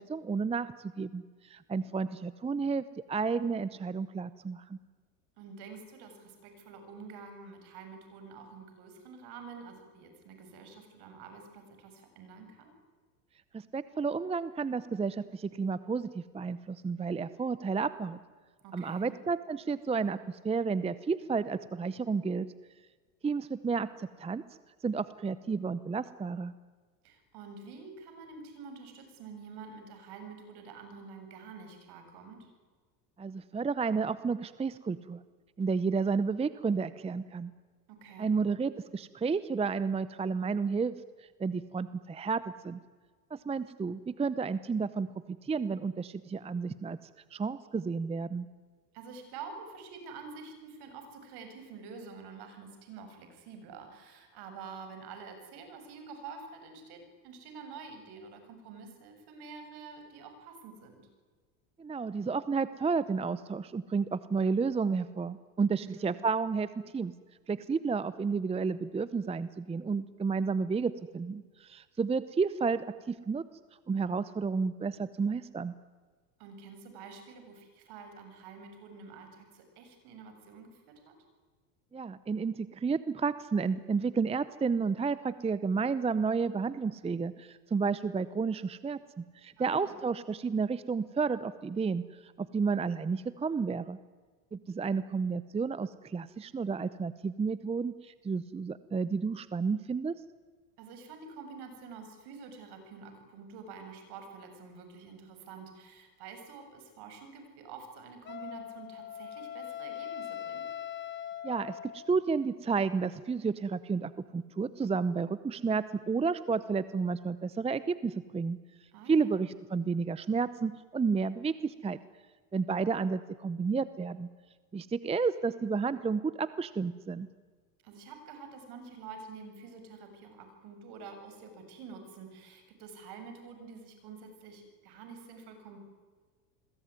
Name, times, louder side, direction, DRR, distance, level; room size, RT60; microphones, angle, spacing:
voice 1, 0.0-4.8 13.5-18.2 18.7-22.5 23.2-24.4 24.8-26.5 33.2-35.2 35.6-37.5 38.2-41.0 41.4-42.8 43.3-47.0 47.3-48.5 61.8-67.1 67.5-73.4 73.9-75.7 81.9-94.0 94.5-100.1 111.4-118.6 119.1-122.0 122.5-124.3 124.7-127.3, right 5 dB, 15° right, 15 dB, 0.7 m, -31 dB
voice 2, 5.4-12.7 18.6-19.2 27.0-32.5 37.9-38.4 48.9-61.1 65.8-66.2 76.4-81.1 89.6-90.0 100.8-110.7 118.9-119.5 127.8-135.8, right 5 dB, 55° right, 7 dB, 7.2 m, -48 dB
Wind instrument woodwind instrument, 108.3-112.2, left 10 dB, 25° left, 1.3 m, -41 dB
28.0 x 22.0 x 9.6 m, 1.5 s
hypercardioid pair, 100°, 46 cm